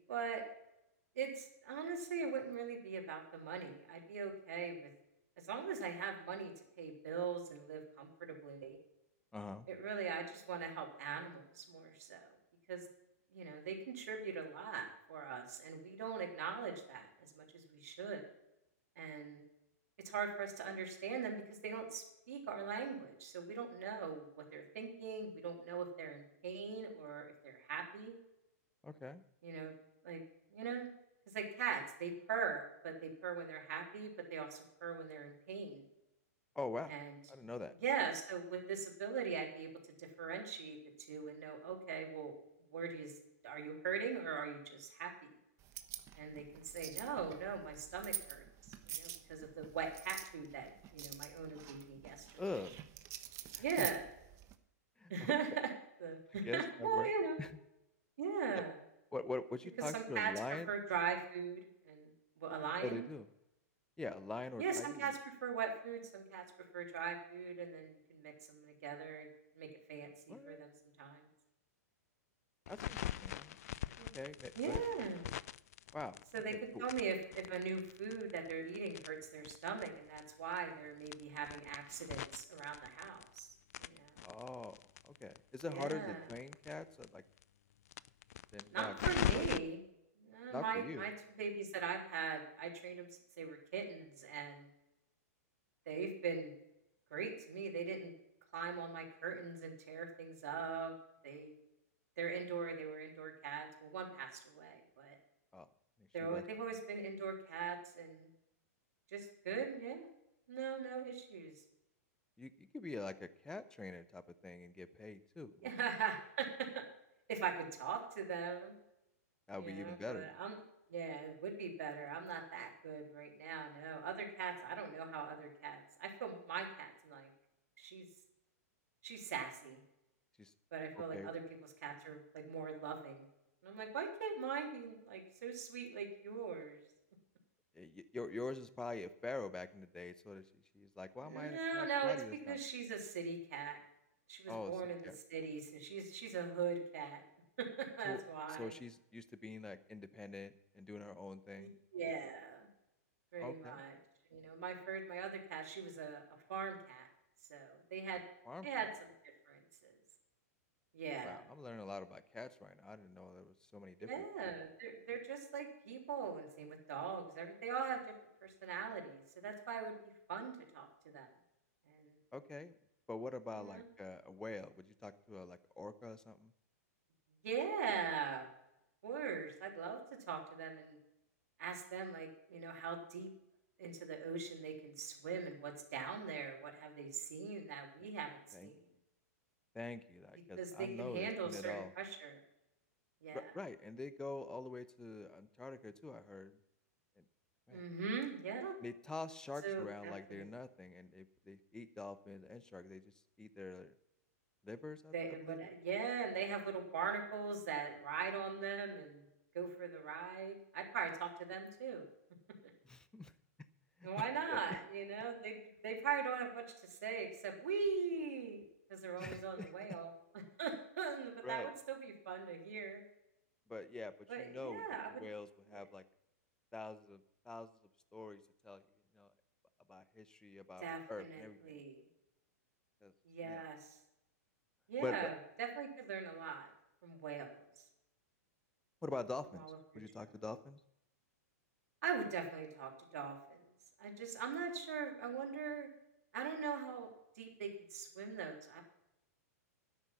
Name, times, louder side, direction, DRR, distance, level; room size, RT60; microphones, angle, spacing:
voice 1, 0.1-0.4 1.2-4.9 5.5-6.5 6.8-8.8 9.7-12.3 12.7-12.9 13.3-17.1 17.3-18.3 19.0-19.4 20.0-28.1 29.4-29.7 30.0-30.2 30.5-30.9 31.3-35.8 36.9-37.2 37.8-39.7 40.0-40.8 41.1-42.3 42.7-43.1 43.4-45.1 46.2-48.4 48.8-52.4 53.6-54.1 55.1-55.7 56.0-57.4 58.2-58.8 59.9-60.3 60.7-62.1 62.4-63.0 64.6-66.4 66.7-69.3 69.6-70.7 71.0-71.3 74.0-74.1 74.6-75.3 76.3-76.5 76.8-83.5 83.8-84.2 85.6-86.2 88.7-89.8 90.2-91.1 91.4-93.1 93.4-94.7 95.9-96.5 97.1-98.1 98.5-100.9 101.2-101.5 102.2-105.2 106.1-108.3 109.1-110.1 110.5-111.5 115.6-116.8 117.3-118.8 119.6-120.6 120.9-127.3 127.8-128.1 129.0-129.8 130.7-131.4 131.8-133.2 133.6-136.8 141.2-142.2 142.5-143.8 144.3-145.0 145.3-147.2 147.6-148.7 151.6-152.7 153.3-153.9 154.3-156.2 156.5-157.1 157.5-158.2 158.6-158.9 159.5-159.9 160.9-161.4 164.1-168.1 168.4-169.9 170.3-171.3 171.9-172.2 173.5-173.8 177.4-178.5 179.0-180.0 180.3-181.0 181.6-183.3 183.8-188.3 188.6-188.8 190.6-192.4 193.2-193.4 197.7-198.8 199.6-200.5 205.1-209.2 209.5-212.0 214.0-215.6 215.8-216.6 217.0-218.6 218.9-220.1 220.6-223.0 224.3-225.2 225.7-225.8 230.8-232.0 233.3-234.0 234.9-236.7 237.0-237.6 239.6-239.8 242.0-243.6 244.0-245.9 246.3-247.1 247.4-248.8, right 6 dB, 70° right, 1 dB, 3.5 m, -41 dB
voice 2, 9.3-9.7 28.8-29.2 36.5-36.9 37.3-37.7 52.4-52.7 53.5-53.9 55.0-55.3 56.4-57.1 57.4-57.6 58.6-58.7 59.1-60.7 62.8-63.3 64.0-65.1 70.3-70.7 72.7-73.6 74.1-74.8 75.9-76.2 76.5-76.8 84.2-87.2 88.5-89.4 90.5-91.1 105.5-105.7 106.2-106.4 112.4-115.7 119.5-120.3 130.4-130.5 131.1-131.3 137.7-140.4 140.7-142.6 144.5-144.7 145.0-145.2 148.0-148.2 148.6-151.7 153.4-153.8 158.5-158.7 161.2-164.2 172.3-172.7 173.1-176.5 188.5-188.7 189.7-191.9 193.3-196.6 197.2-197.3 197.7-197.8 198.8-203.0 203.4-203.9 204.6-205.6 212.8-213.3 214.0-214.8 219.2-220.0 221.4-221.7 223.7-224.8 225.1-226.0 226.7-227.7 228.1-228.8 229.1-229.3 229.9-231.8 233.0-233.1 233.4-233.6 235.0-235.3 239.0-239.7 239.9-240.8, left 3 dB, 10° left, 13 dB, 0.8 m, -46 dB
sound 1, 45.6-54.6, right 13 dB, 35° right, 1.1 m, -48 dB
sound 2, 72.7-76.5 76.8-79.9 80.2-80.3 80.5-80.6 81.0-83.4 83.7-86.7 87.0-87.1 87.4-87.5 87.9-89.6, left 11 dB, 65° left, 0.4 m, -41 dB
12.5 x 10.0 x 5.6 m, 0.81 s
hypercardioid pair, 110°, 9 cm